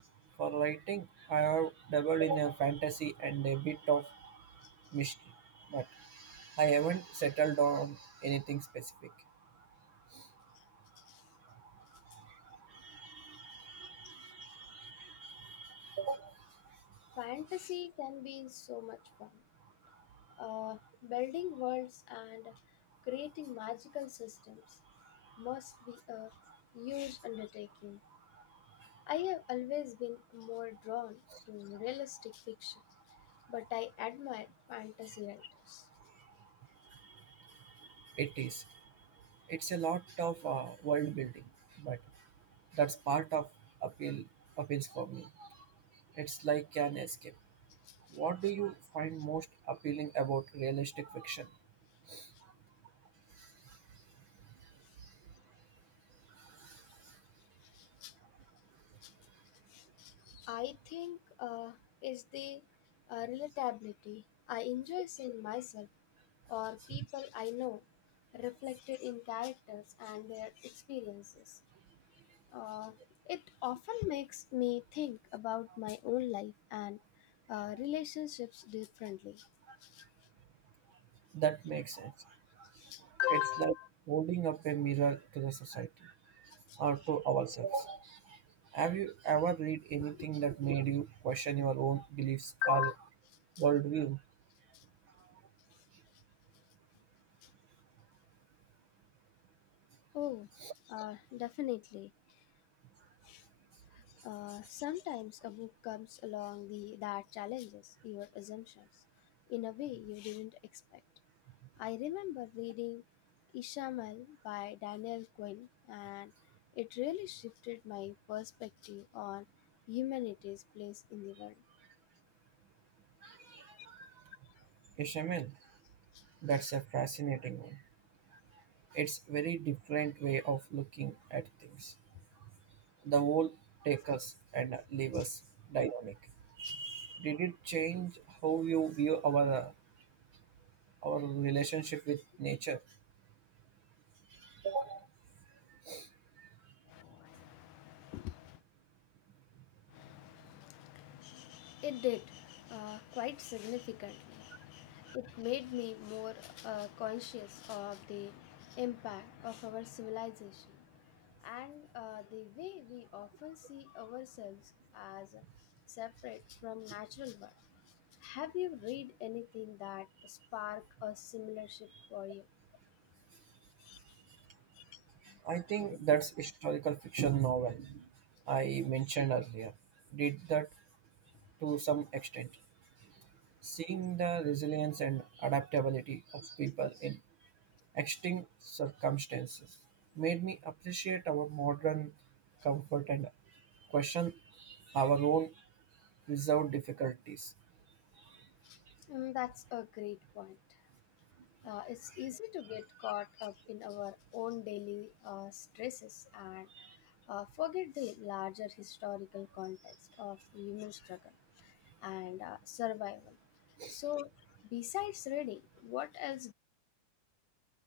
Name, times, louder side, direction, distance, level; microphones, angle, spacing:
voice 1, 0.4-9.2 9.5-9.7 10.1-10.6 11.4-17.2 19.8-20.1 25.0-25.5 26.5-26.6 28.2-29.0 31.7-31.8 33.5-33.6 35.0-35.2 36.0-36.5 36.8-42.3 42.7-43.5 43.8-44.3 44.6-45.6 46.1-47.3 48.1-51.6 52.1-52.5 53.3-54.0 54.6-54.7 55.0-55.2 56.3-57.2 79.7-79.8 81.3-83.7 84.1-88.4 88.7-92.9 93.6-94.2 100.6-100.7 121.4-121.5 123.2-124.2 125.0-125.7 126.4-127.8 128.3-128.6 128.9-131.9 133.0-135.4 135.7-136.2 136.5-139.7 141.0-142.8 144.3-145.1 145.7-146.1 146.4-146.5 155.1-155.2 174.3-174.4 175.2-178.1 178.5-179.7 180.1-180.7 181.6-182.6 183.0-183.2 183.6-187.2 187.9-189.8 190.2-192.1 192.6-193.6 193.9-195.6 196.3-197.5 198.2-198.5 206.7-207.0 213.8-214.0, right 8 dB, 90° right, 1.1 m, -35 dB
voice 2, 17.2-19.3 20.4-22.6 23.1-24.6 25.4-26.3 26.7-28.0 29.1-31.2 31.5-32.8 33.5-35.9 47.9-48.2 57.8-58.1 59.0-59.1 59.7-62.6 63.1-65.9 66.5-67.8 68.3-71.6 72.5-73.0 73.3-77.0 77.5-79.5 79.8-80.0 82.8-83.9 86.7-86.8 90.1-90.3 92.6-93.0 93.6-93.7 94.7-94.8 97.4-97.5 100.1-100.5 100.9-102.1 103.3-103.4 104.2-108.9 109.5-110.6 110.9-111.0 111.8-113.0 113.5-116.3 116.8-119.5 119.9-121.6 135.1-135.3 136.6-136.7 146.9-148.6 149.9-160.9 161.4-164.6 164.9-165.4 166.0-167.5 168.2-172.5 173.8-174.0 174.8-175.0 175.3-175.4 198.7-198.8 199.1-200.6 201.6-206.7 207.3-211.2 211.6-211.7 212.0-213.4 213.9-214.3 214.7-216.5, left 17 dB, 85° left, 2.1 m, -41 dB
omnidirectional pair, 3.7 m